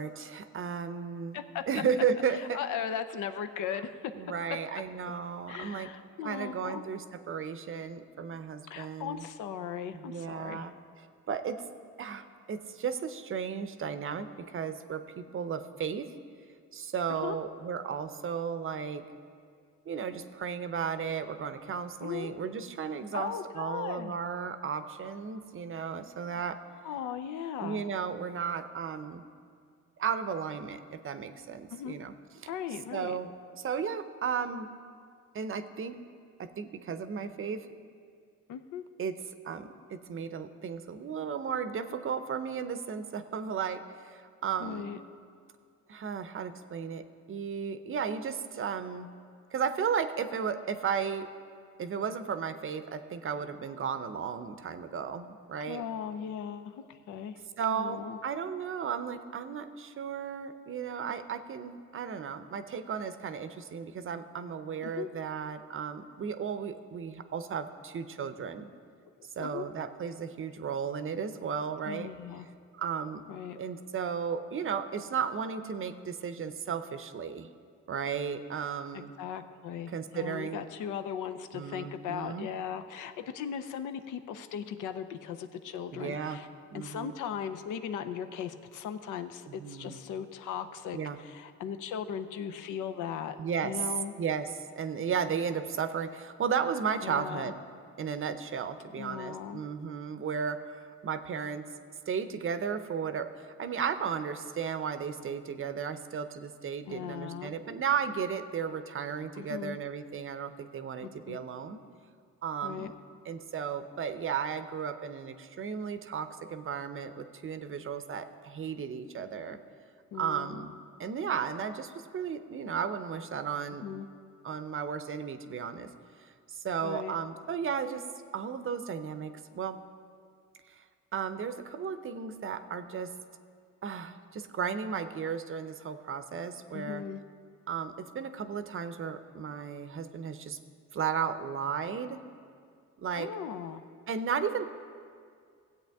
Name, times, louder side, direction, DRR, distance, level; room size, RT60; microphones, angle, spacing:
voice 1, 0.0-1.4 1.7-2.6 4.1-5.9 6.2-9.3 9.9-10.7 11.3-11.6 12.0-16.1 16.7-19.0 19.9-26.6 27.6-29.2 30.0-32.1 32.4-32.5 32.9-34.7 35.3-36.0 36.4-37.7 39.0-39.1 39.4-44.9 45.9-49.1 49.5-51.3 51.8-55.8 57.6-68.7 69.4-72.1 72.7-73.2 73.6-77.5 77.9-79.1 79.9-80.6 81.5-82.5 85.9-86.4 86.7-87.1 89.5-90.0 90.9-91.2 93.4-93.7 94.2-94.5 94.8-97.6 98.0-101.7 102.1-111.8 112.4-112.9 113.3-119.6 120.2-120.7 121.0-123.8 124.4-125.9 126.2-128.0 128.3-129.8 130.7-130.8 131.1-133.1 133.8-137.0 137.7-140.6 140.9-142.2 143.0-143.3 144.1-144.6, right 7 dB, 45° right, 11 dB, 0.6 m, -34 dB
voice 2, 2.5-4.1 5.5-6.9 8.7-10.7 17.1-17.4 22.0-22.3 23.1-24.2 26.3-26.4 26.8-27.8 31.7-32.0 32.5-33.2 38.5-38.8 44.6-45.0 55.7-58.2 64.8-65.1 69.2-69.7 71.9-72.5 73.3-73.6 78.9-86.5 86.7-93.4 93.6-94.1 97.0-97.5 99.0-99.6 106.9-107.5 109.4-109.8 111.0-111.4 112.6-112.9 120.1-120.7 123.8-124.1 126.8-127.2 136.7-137.2 143.1-143.8, left 8 dB, 80° left, 9 dB, 0.6 m, -38 dB
16.0 x 8.1 x 3.5 m, 2.2 s
cardioid pair, 90°, 30 cm